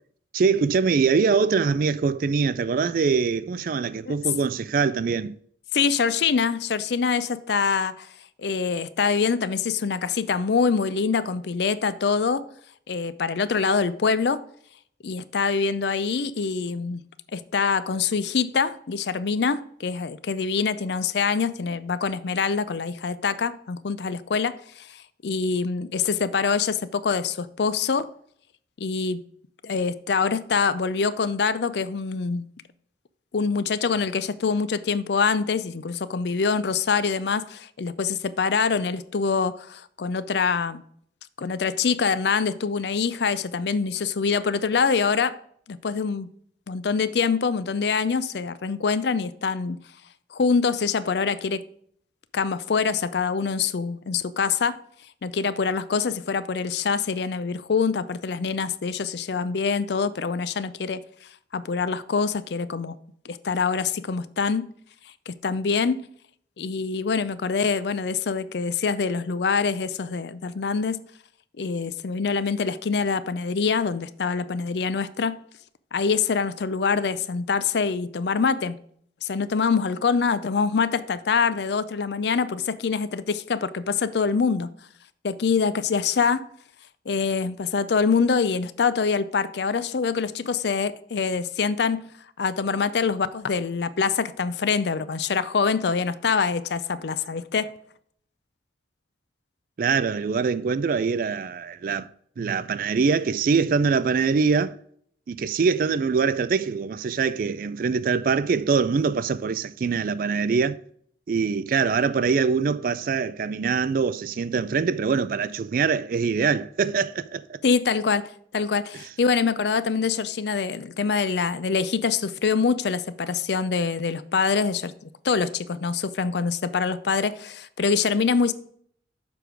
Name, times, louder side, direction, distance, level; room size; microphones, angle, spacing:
voice 1, 0.3-5.3 99.8-102.1 102.4-104.8 105.3-110.8 111.3-117.6, right 5 dB, 50° right, 0.3 m, -23 dB
voice 2, 5.7-8.1 8.4-12.4 12.9-14.4 15.0-17.0 17.3-24.9 25.2-28.1 28.8-29.2 29.6-32.5 33.3-40.8 41.4-45.4 45.7-46.3 46.7-49.8 50.3-51.6 52.3-54.8 55.2-61.0 61.5-63.0 63.2-64.6 65.3-66.0 66.6-71.0 71.6-75.4 75.9-78.8 79.2-84.7 85.2-86.5 87.1-92.0 92.4-97.7 117.6-118.3 118.5-124.9 125.2-128.5, left 5 dB, 65° left, 0.4 m, -25 dB
6.9 x 4.6 x 5.0 m
head